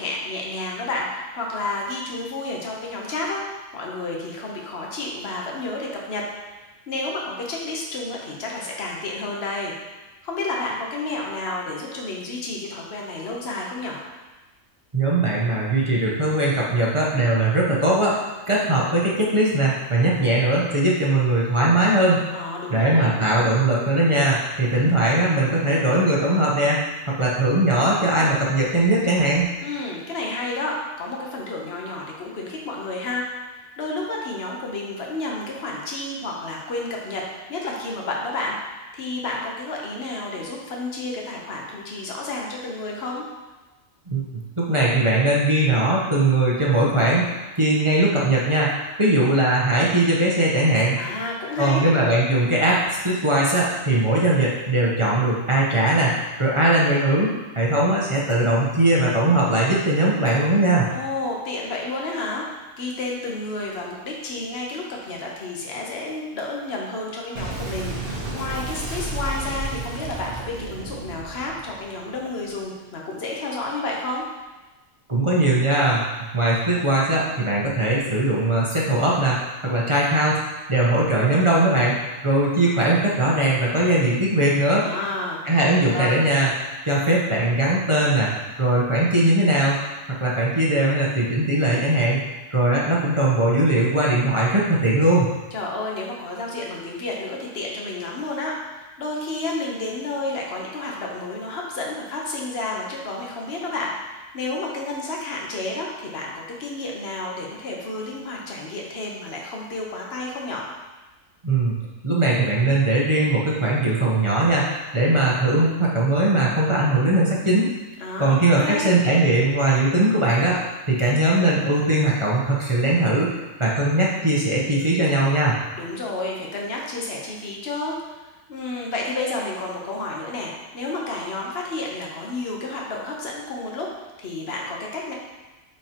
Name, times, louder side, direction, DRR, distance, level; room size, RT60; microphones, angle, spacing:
voice 1, 0.0-3.4 3.7-6.2 6.9-9.7 10.2-14.0 22.3-23.1 29.6-33.3 33.8-37.2 37.5-38.6 38.9-43.2 51.0-51.8 60.9-62.5 62.8-74.2 84.8-85.4 85.9-86.2 95.5-103.9 104.3-110.6 118.0-118.9 125.8-133.9 134.2-135.1, left 2 dB, 50° left, -1 dB, 1.3 m, -30 dB
voice 2, 14.9-18.2 18.5-22.2 22.7-26.8 27.2-29.5 44.1-44.2 44.6-47.3 47.6-48.7 49.0-51.0 51.6-57.3 57.5-60.9 75.1-76.0 76.3-79.4 79.6-80.4 80.7-81.9 82.2-84.8 85.5-86.5 86.9-88.3 88.6-89.8 90.2-92.2 92.5-95.3 111.4-111.8 112.0-114.6 114.9-117.7 118.2-120.6 120.9-123.3 123.6-125.5, right 1 dB, 25° right, -5 dB, 1.0 m, -20 dB
Boom, 67.4-72.6, right 2 dB, 50° right, 1.2 m, -32 dB
8.8 x 4.4 x 3.0 m, 1.1 s
omnidirectional pair, 1.4 m